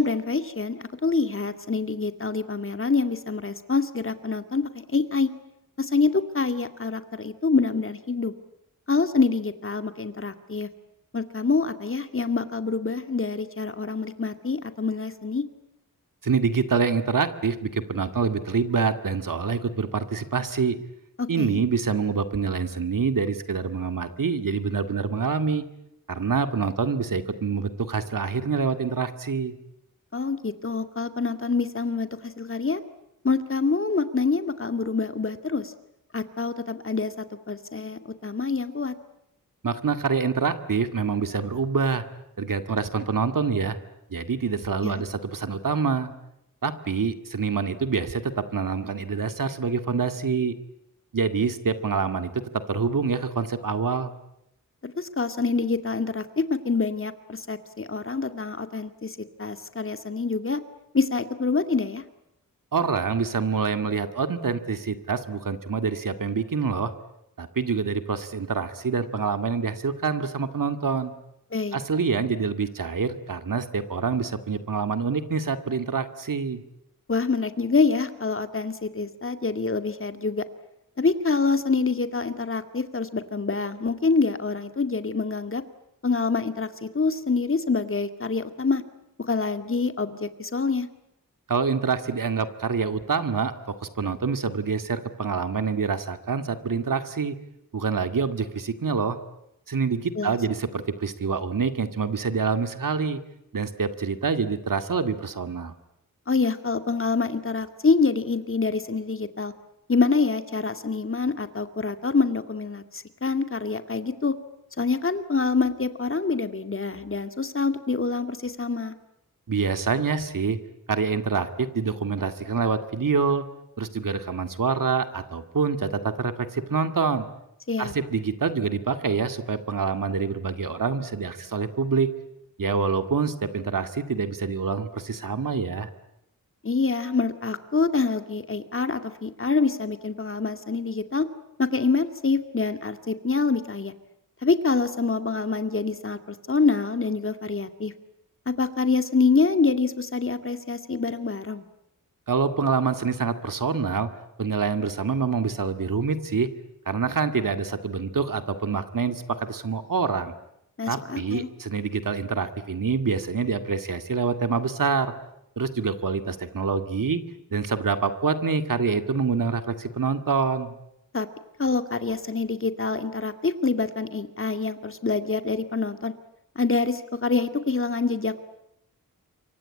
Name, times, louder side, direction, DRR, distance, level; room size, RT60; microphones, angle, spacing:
voice 1, 0.0-5.3 5.8-8.3 8.9-10.7 11.1-15.5 21.2-21.6 30.1-32.8 33.2-35.7 36.1-38.9 44.8-45.0 54.8-60.6 60.9-62.0 71.5-71.8 77.1-80.4 81.0-85.6 86.0-88.8 89.3-90.9 100.2-100.3 106.3-109.5 109.9-114.3 114.8-118.9 127.7-127.9 136.6-141.3 141.6-143.9 144.4-146.2 146.5-147.9 148.5-151.6 160.8-161.5 171.1-171.3 171.6-176.1 176.6-178.4, left 4 dB, 40° left, 9 dB, 2.2 m, -26 dB
voice 2, 16.2-20.8 21.3-25.6 26.1-29.6 39.6-42.0 42.4-43.8 44.1-46.1 46.6-50.6 51.1-54.1 62.7-66.9 67.4-71.1 71.7-76.6 91.5-93.5 93.8-97.4 97.7-99.2 99.7-103.2 103.5-105.7 119.5-120.6 120.9-123.4 123.8-127.3 127.8-132.1 132.6-135.9 152.3-154.1 154.4-156.5 156.9-160.3 160.9-165.1 165.6-167.2 167.5-170.8, right 5 dB, 70° right, 9 dB, 2.2 m, -26 dB
28.0 x 24.5 x 8.6 m, 0.81 s
wide cardioid pair, 90°, 34 cm